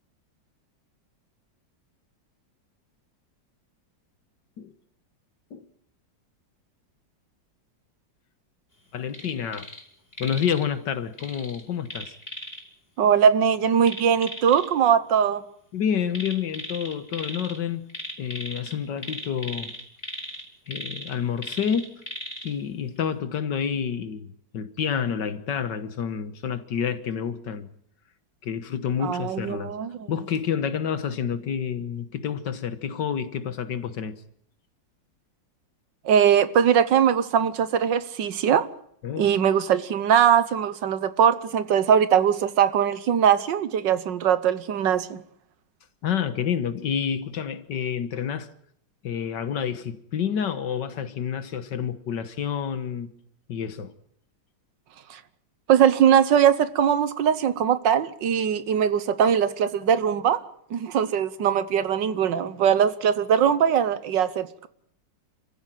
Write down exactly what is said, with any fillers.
Valentina, buenos días, buenas tardes, ¿cómo, cómo estás? Hola, Neyen, muy bien. ¿Y tú? ¿Cómo va todo? Bien, bien, bien, todo, todo en orden. Eh, hace un ratito eh, almorcé y, y estaba tocando ahí el piano, la guitarra, que son, son actividades que me gustan, que disfruto mucho Ay, hacerlas. ¿Vos oye. qué, qué onda? ¿Qué andabas haciendo? ¿Qué, qué te gusta hacer? ¿Qué hobbies, qué pasatiempos tenés? Eh, pues mira que a mí me gusta mucho hacer ejercicio ¿No? y me gusta el gimnasio, me gustan los deportes. Entonces ahorita justo estaba como en el gimnasio y llegué hace un rato del gimnasio. Ah, qué lindo. Y escúchame, eh, ¿entrenás eh, alguna disciplina o vas al gimnasio a hacer musculación y eso? Pues al gimnasio voy a hacer como musculación como tal y, y me gusta también las clases de rumba. Entonces no me pierdo ninguna. Voy a las clases de rumba y a, y a hacer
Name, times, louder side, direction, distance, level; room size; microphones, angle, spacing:
voice 1, 8.9-9.7 10.2-12.1 15.7-17.9 18.2-19.8 20.7-22.0 22.4-27.7 28.4-29.8 30.1-34.2 39.0-39.3 46.0-48.5 49.0-53.2 53.5-53.9, left 8 dB, 70° left, 1.9 m, -29 dB
sound 1, 9.1-9.8 10.1-10.6 11.2-12.6 13.8-14.7 16.1-17.6 17.9-22.5 23.0-23.1, left 1 dB, 30° left, 4.8 m, -37 dB
voice 2, 13.0-15.4 29.0-30.1 36.0-38.7 39.2-45.2 55.1-55.2 55.7-60.4 60.7-64.7, right 8 dB, 75° right, 1.7 m, -21 dB
27.0 x 15.0 x 7.6 m
omnidirectional pair, 2.0 m